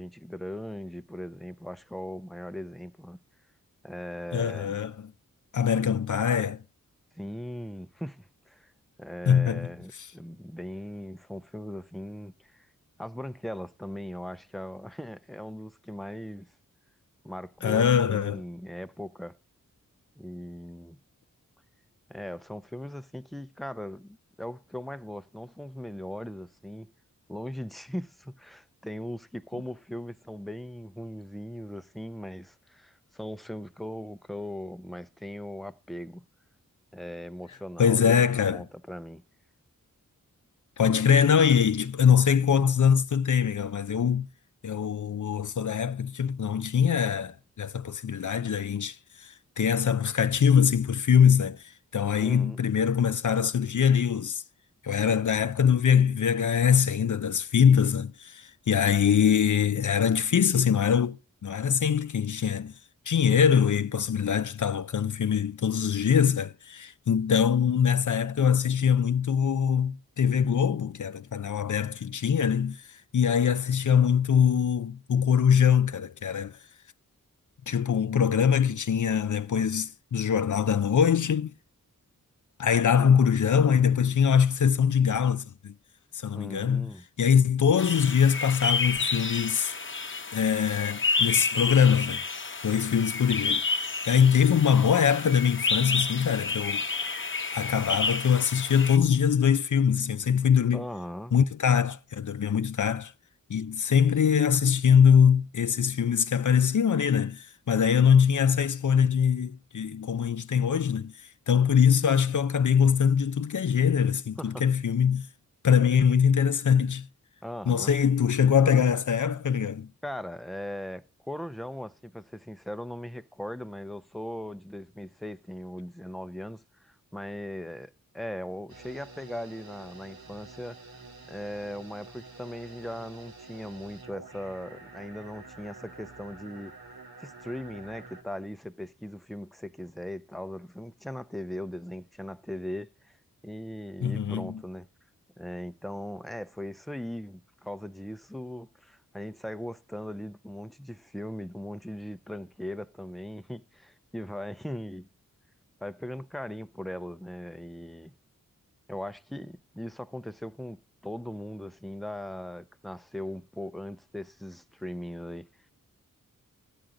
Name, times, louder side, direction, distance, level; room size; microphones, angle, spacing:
voice 1, 0.0-3.2 3.8-4.8 7.2-8.7 9.0-12.7 13.0-16.5 17.2-19.4 20.2-21.0 22.1-26.9 27.3-36.2 36.9-38.2 38.5-39.2 52.2-52.7 86.3-87.0 100.7-101.4 114.4-114.7 117.4-117.9 120.0-130.8 131.3-136.7 137.2-143.2 143.4-144.9 145.4-155.1 155.8-158.1 158.9-165.5, left 1 dB, ahead, 0.6 m, -39 dB
voice 2, 4.3-5.1 5.5-6.6 9.2-9.7 17.6-18.4 37.8-38.6 40.8-44.3 44.6-51.6 51.9-54.4 54.8-62.7 63.1-72.9 73.1-76.6 77.7-81.5 82.6-85.7 86.1-86.9 87.2-89.7 90.3-92.2 92.6-96.8 97.5-100.8 101.3-103.1 103.5-111.1 111.5-115.3 115.6-117.1 117.7-119.9 144.0-144.6, left 7 dB, 60° left, 0.6 m, -23 dB
sound 1, 87.8-99.0, left 4 dB, 35° left, 0.9 m, -30 dB
sound 2, 128.7-138.2, right 3 dB, 85° right, 2.0 m, -48 dB
12.5 x 9.1 x 3.8 m
cardioid pair, 40°, 35 cm